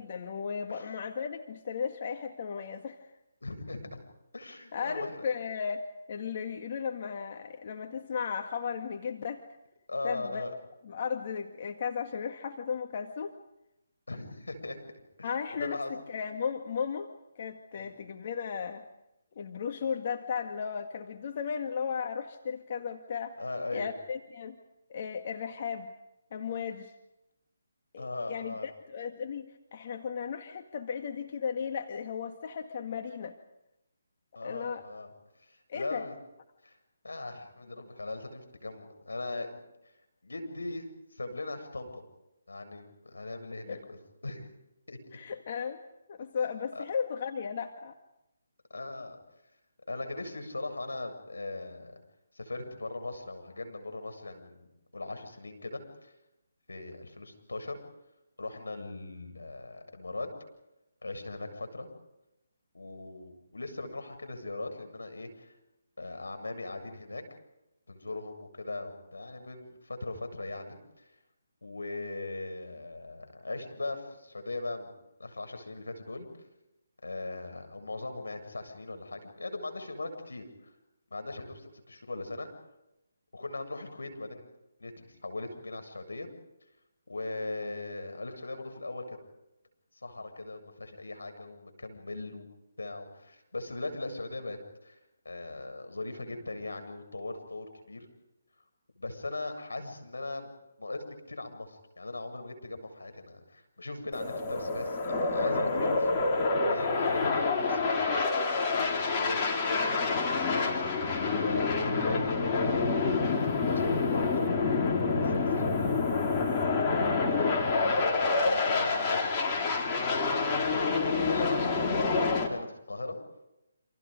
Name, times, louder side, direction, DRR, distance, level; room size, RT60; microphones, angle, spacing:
voice 1, 0.0-3.1 4.7-9.5 10.0-10.4 10.8-13.4 15.2-15.8 16.1-17.1 17.4-18.8 19.4-23.4 23.7-24.6 24.9-25.9 26.3-26.9 27.9-33.4 34.4-34.8 35.7-36.1 43.7-43.8 45.1-45.8 46.1-48.0 105.6-105.9, left 6 dB, 45° left, 5 dB, 2.1 m, -35 dB
voice 2, 3.4-4.0 4.3-5.3 9.9-10.5 14.1-14.8 15.2-15.9 17.7-17.9 23.4-23.9 28.0-28.7 34.3-35.1 35.4-36.2 36.6-36.8 37.0-39.6 40.2-40.8 41.1-42.0 42.5-44.0 44.2-44.5 44.9-45.0 46.7-46.8 48.7-49.2 49.9-52.0 52.3-54.7 54.9-56.1 56.7-57.8 58.4-60.3 61.0-61.9 62.7-65.5 66.0-67.2 67.9-71.1 71.6-74.9 75.2-76.3 77.0-80.7 81.1-82.5 83.3-84.5 84.8-86.3 87.1-89.2 90.0-92.5 92.8-95.0 95.2-98.1 99.0-100.5 100.8-107.8 108.7-109.5 110.3-111.1 111.3-113.1 113.7-114.4 115.0-115.7 117.3-119.3 120.1-120.6 121.3-123.2, left 2 dB, 85° left, 7 dB, 7.8 m, -39 dB
sound 1, 104.1-122.5, left 4 dB, 25° left, 4.3 m, -27 dB
29.0 x 27.5 x 5.3 m, 0.90 s
figure-of-eight pair, 150°, 0 cm